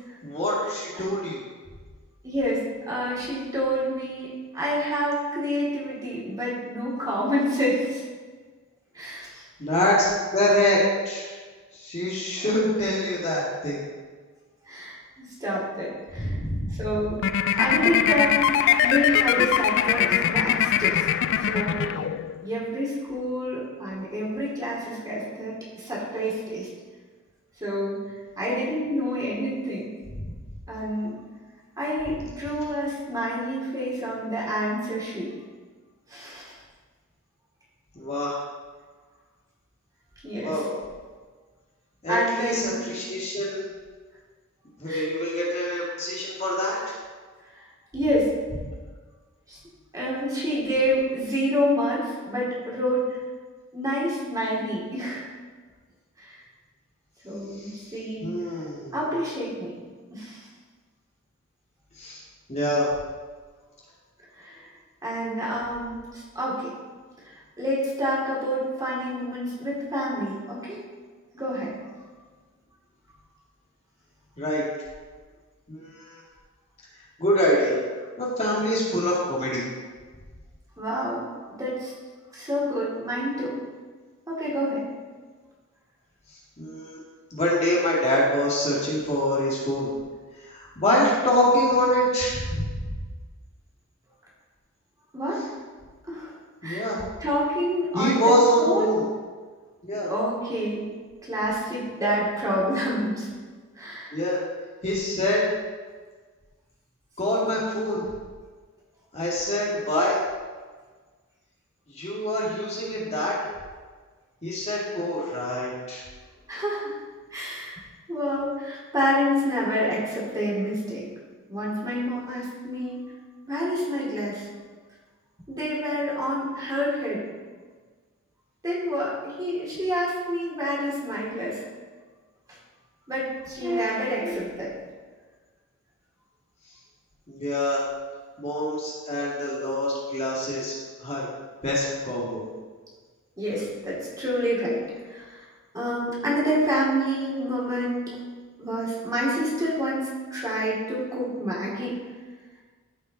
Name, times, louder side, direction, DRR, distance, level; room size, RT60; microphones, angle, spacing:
voice 1, 0.2-1.4 9.6-11.3 11.7-13.8 16.1-17.0 30.2-30.3 37.9-38.4 40.4-40.7 42.0-43.7 44.8-46.9 57.6-57.9 58.2-59.0 62.0-62.2 62.5-62.9 74.4-74.7 75.7-76.2 77.2-77.8 78.2-79.6 86.6-87.0 87.3-89.9 90.4-92.9 96.6-97.0 97.9-99.0 99.8-100.1 104.1-104.4 104.8-105.5 107.2-108.0 109.1-110.2 111.9-113.4 114.4-116.0 137.3-137.8 138.4-141.3 141.6-142.4, left 1 dB, 30° left, -5 dB, 2.2 m, -25 dB
voice 2, 2.2-2.6 2.9-8.0 8.9-9.5 12.4-12.5 14.6-16.3 16.7-21.1 21.5-22.1 22.4-26.7 27.6-28.0 28.4-29.9 30.7-31.2 31.8-35.3 36.1-36.5 40.2-40.6 42.1-42.8 44.9-45.1 47.5-47.7 47.9-48.3 49.5-49.6 49.9-53.2 53.7-55.3 56.2-56.4 57.2-58.4 58.9-59.8 60.1-60.5 64.4-64.7 65.0-66.7 67.2-70.8 71.3-71.7 80.8-81.9 82.3-83.6 84.3-84.8 90.9-91.0 95.1-95.4 96.1-96.3 96.6-96.9 97.2-98.2 98.6-98.8 100.1-100.9 101.3-103.3 103.8-104.2 116.5-116.9 117.3-117.8 118.1-121.0 121.5-123.0 123.5-124.5 125.5-127.2 128.6-131.6 133.1-134.7 139.1-139.3 143.4-144.8 145.1-145.5 145.7-148.2 148.6-151.9, equal, 15° right, -6 dB, 2.7 m, -28 dB
sound 1, 17.2-22.4, left 10 dB, 60° left, 0.3 m, -22 dB
14.5 x 5.5 x 4.1 m, 1.4 s
head